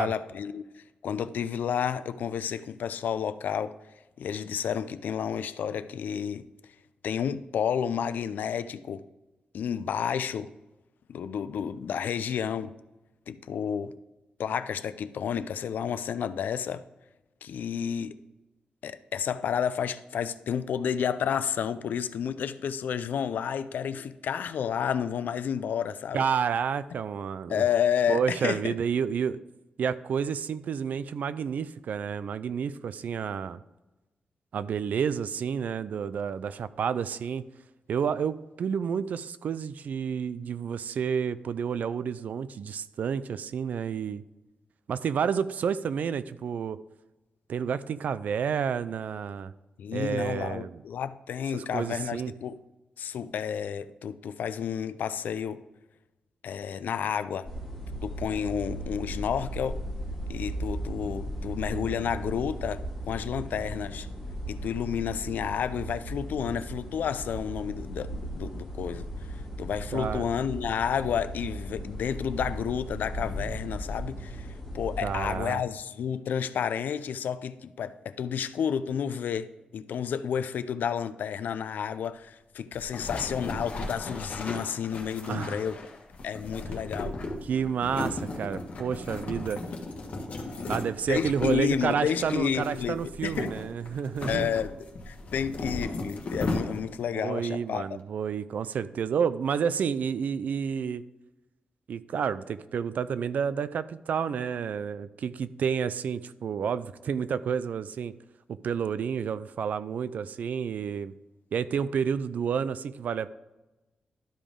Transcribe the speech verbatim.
Vale a pena. Quando eu estive lá, eu conversei com o pessoal local e eles disseram que tem lá uma história que tem um polo magnético embaixo do, do- do- da região, tipo placas tectônicas, sei lá, uma cena dessa, que essa parada faz, faz, tem um poder de atração, por isso que muitas pessoas vão lá e querem ficar lá, não vão mais embora, sabe? Caraca, mano. Poxa vida, e, e, e a coisa é simplesmente magnífica, né? Magnífico, assim, a, a beleza, assim, né? do- da, da Chapada, assim. Eu, eu pilho muito essas coisas de, de você poder olhar o horizonte distante, assim, né? E, mas tem várias opções também, né? Tipo, tem lugar que tem caverna, E não, lá, é, lá tem essas coisas cavernas, assim. tipo, su- é, tu, tu faz um passeio é, na água, tu põe um, um snorkel e tu, tu, tu mergulha na gruta com as lanternas e tu ilumina assim a água e vai flutuando, é flutuação o nome do, da- do, do coisa. Tu vai Cara, flutuando na água e ve- dentro da gruta, da caverna, sabe? Pô, é- a água é caraca. azul, transparente, só que tipo, é, é tudo escuro, tu não vê. Então os- o efeito da lanterna na água fica sensacional, tudo azulzinho assim no meio do breu. É muito legal. Que massa, cara. Poxa vida. Ah, deve ser Tem aquele que rolê que o ir, mano, cara acha que tem tá que no, o cara ir, acha que tá no Felipe. filme, né? Tem que ir, Felipe. É muito, é muito legal Vou a ir, mano, Chapada. vou ir, com certeza. Ô, mas é assim, e, e, e, e, claro, tem que perguntar também da, da capital, né? O que que tem, assim, tipo, óbvio que tem muita coisa, mas assim, o Pelourinho, já ouvi falar muito, assim, e, e aí tem um período do ano, assim, que vale a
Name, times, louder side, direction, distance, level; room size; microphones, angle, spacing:
voice 1, 0.0-3.8 4.2-6.5 7.0-9.1 9.5-10.5 11.1-12.7 13.3-14.0 14.4-16.8 17.4-18.2 18.8-26.2 27.5-28.8 49.8-52.6 53.0-55.6 56.4-57.5 57.9-59.8 60.3-64.1 64.5-85.9 86.2-87.1 91.1-93.5 94.3-94.8 95.1-97.8, left 8 dB, 80° left, 0.4 m, -31 dB
voice 2, 26.1-27.6 28.1-29.4 29.8-33.6 34.5-37.4 37.9-44.2 44.9-46.8 47.5-49.5 49.9-50.8 51.5-52.3 69.9-70.2 75.0-75.6 85.2-85.6 87.4-89.6 90.7-94.5 97.1-101.0 101.9-108.1 108.6-111.1 111.5-113.3, right 7 dB, 65° right, 0.4 m, -30 dB
sound 1, 57.4-75.4, right 1 dB, ahead, 2.7 m, -37 dB
sound 2, 82.7-97.1, left 2 dB, 50° left, 1.5 m, -36 dB
12.5 x 5.1 x 3.7 m
wide cardioid pair, 170°, 3 cm